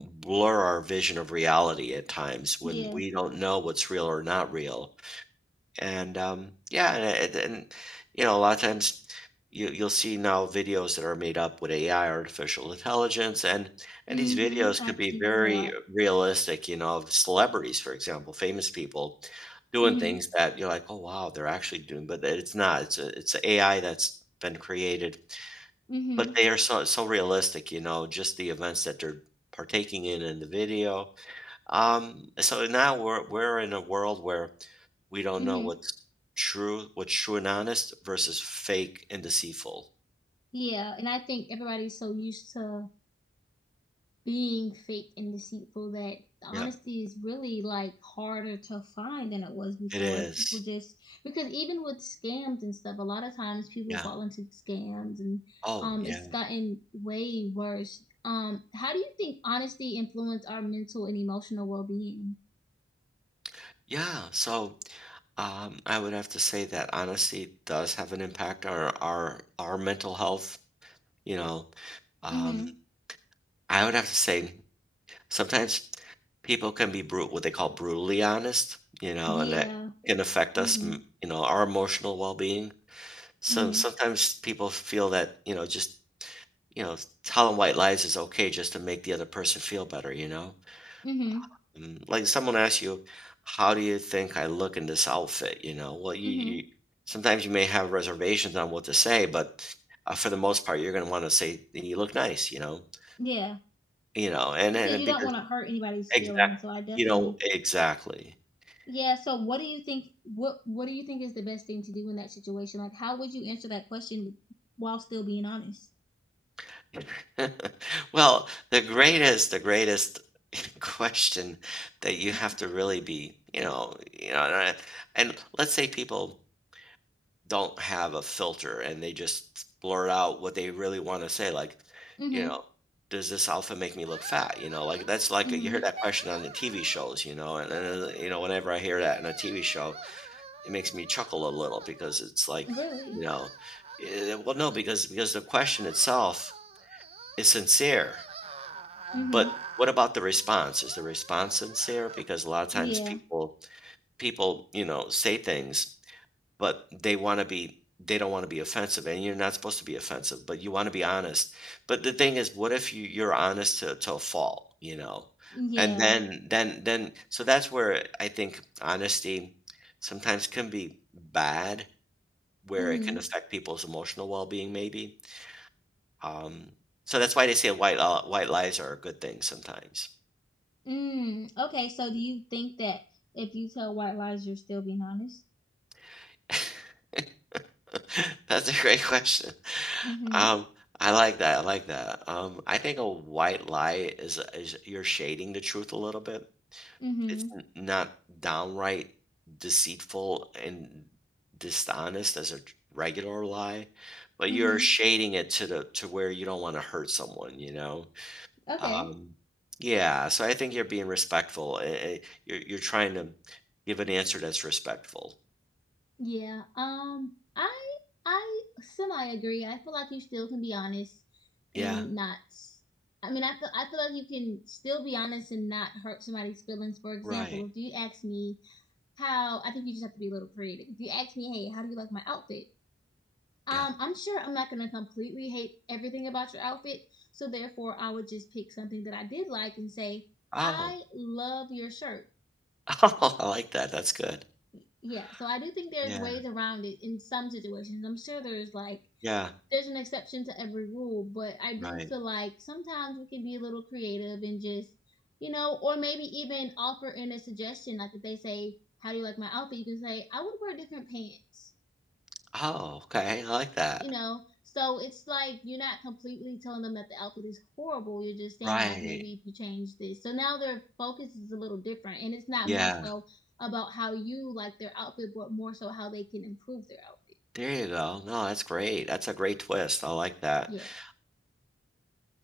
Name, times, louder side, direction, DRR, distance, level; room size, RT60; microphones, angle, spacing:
voice 1, 0.0-5.2 5.7-9.3 9.5-24.1 24.4-25.7 26.2-29.2 29.5-34.7 35.1-35.9 36.4-39.8 46.5-46.7 49.9-50.6 53.9-54.1 55.6-56.3 63.5-70.6 70.8-70.9 71.3-72.6 73.7-74.5 75.1-76.1 76.4-78.8 79.0-79.6 80.0-85.9 86.2-86.4 86.8-91.0 91.8-96.6 97.1-99.7 100.1-102.8 103.1-103.2 104.1-105.3 106.1-106.5 107.0-108.2 116.6-120.1 120.5-126.3 126.7-126.9 127.5-131.7 131.9-132.6 133.1-142.6 143.2-146.5 147.4-148.2 149.1-149.4 149.8-156.2 156.6-157.7 158.1-164.6 164.8-169.5 170.0-171.8 172.6-175.7 176.2-176.7 177.1-180.1 186.0-187.2 188.1-190.6 191.0-196.4 196.7-196.9 197.5-199.0 199.5-201.0 201.6-202.6 202.9-208.5 208.8-209.1 209.8-213.6 213.9-215.3 221.7-222.0 227.2-227.6 240.5-240.9 242.9-244.4 246.0-246.4 249.2-249.5 251.8-252.1 262.5-264.0 268.6-269.2 272.7-273.0 277.5-281.1, equal, 5° right, 8 dB, 1.1 m, -29 dB
voice 2, 2.6-3.1 14.1-15.7 19.8-20.2 25.9-26.3 35.4-35.7 40.5-42.9 44.3-50.3 50.5-58.0 58.2-62.3 72.3-72.7 79.3-79.9 80.6-81.0 83.5-83.8 91.0-91.4 96.2-96.6 103.2-103.6 104.8-107.3 108.9-114.3 114.8-115.9 132.2-132.5 135.4-135.8 142.7-143.2 149.1-149.5 152.7-153.2 165.5-166.2 172.7-173.2 180.9-183.0 183.3-185.4 190.0-190.5 197.0-197.5 204.5-204.9 208.7-209.1 216.2-221.2 221.7-222.8 223.2-228.8 229.2-232.6 233.7-240.2 240.6-242.2 245.0-249.0 249.7-254.9 255.4-258.7 259.0-261.7 264.0-264.4 264.7-273.2 273.6-277.2 280.7-280.9, left 2 dB, 25° left, 6 dB, 0.7 m, -35 dB
sound 1, 134.1-135.3 135.7-137.2 137.6-138.6 138.9-142.2 142.5-144.8 145.3-152.3, right 5 dB, 30° right, 0.8 m, -44 dB
20.5 x 7.4 x 3.7 m, 0.37 s
head